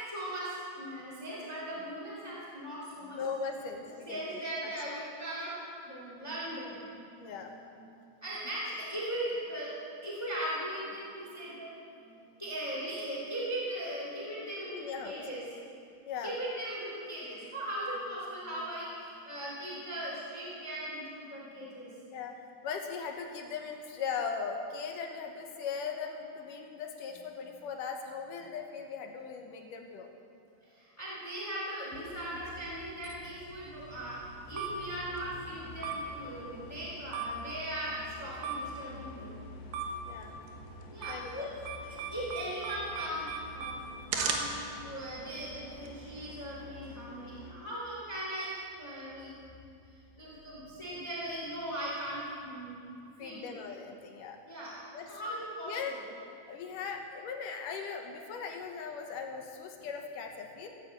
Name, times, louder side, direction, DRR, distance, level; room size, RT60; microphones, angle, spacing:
voice 1, 0.1-3.2 4.1-5.5 5.8-7.4 7.8-7.9 8.2-9.7 10.0-11.7 12.0-15.4 16.2-21.9 30.7-34.2 34.5-39.4 40.9-41.5 41.8-43.3 43.5-43.8 44.1-49.4 50.2-52.9 53.2-53.5 54.4-54.8 55.1-56.0, right 1 dB, 10° left, -6 dB, 3.3 m, -39 dB
voice 2, 3.1-4.7 7.2-7.5 14.6-15.3 16.1-16.3 22.1-22.4 22.6-30.1 40.1-40.3 41.1-41.5 53.2-54.4 54.9-55.2 55.6-55.9 56.5-60.7, left 5 dB, 70° left, 3 dB, 2.3 m, -39 dB
sound 1, 31.9-45.9, right 4 dB, 80° right, 3.1 m, -41 dB
sound 2, 34.4-47.5, left 3 dB, 85° left, 1.2 m, -50 dB
16.0 x 9.9 x 8.0 m, 2.5 s
omnidirectional pair, 4.4 m